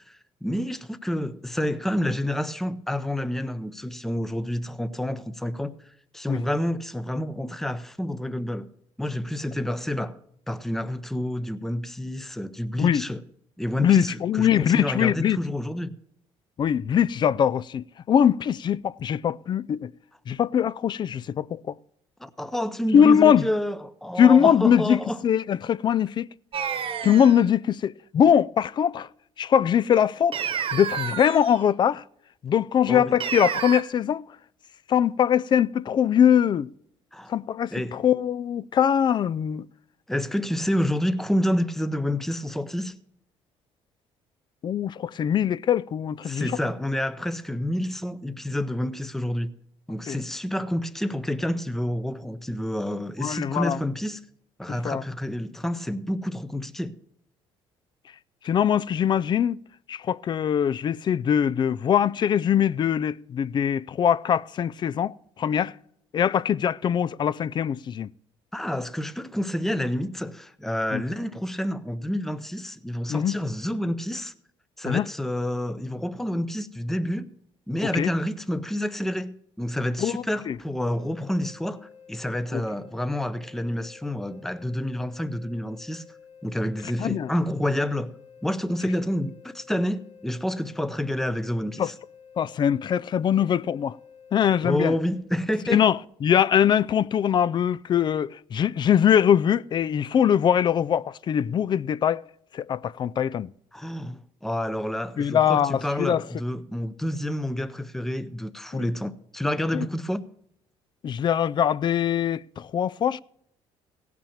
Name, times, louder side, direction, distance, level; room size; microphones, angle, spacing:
voice 1, 0.1-5.7 6.1-8.7 9.0-10.2 10.5-13.2 13.6-16.0 22.2-25.2 32.9-33.2 37.1-37.3 37.7-38.0 40.1-43.0 46.2-49.5 49.9-54.2 54.6-57.0 68.5-74.3 74.8-77.3 77.7-86.1 86.4-88.2 88.4-91.9 94.6-95.8 103.7-110.3, left 1 dB, 5° left, 0.7 m, -29 dB
voice 2, 13.8-15.4 16.6-19.9 20.3-21.7 22.9-23.5 24.2-26.3 27.0-29.1 29.4-30.4 30.7-32.0 32.4-34.2 34.9-36.7 37.3-39.7 44.6-46.5 50.1-50.2 53.2-53.8 54.8-55.0 58.4-59.6 59.9-65.7 66.1-68.1 70.9-71.0 73.1-73.3 74.8-75.1 77.9-78.1 80.0-80.6 82.5-82.6 87.0-87.3 91.8-91.9 92.4-94.0 94.3-94.9 95.7-102.2 102.5-103.5 105.2-106.2 108.7-108.9 109.7-109.9 111.0-113.2, left 9 dB, 40° left, 0.4 m, -22 dB
sound 1, 26.5-27.4 30.3-31.6 33.2-33.8, right 8 dB, 55° right, 1.2 m, -30 dB
sound 2, 80.9-95.2, left 6 dB, 60° left, 1.7 m, -51 dB
16.5 x 6.0 x 7.2 m
cardioid pair, 100°, 11 cm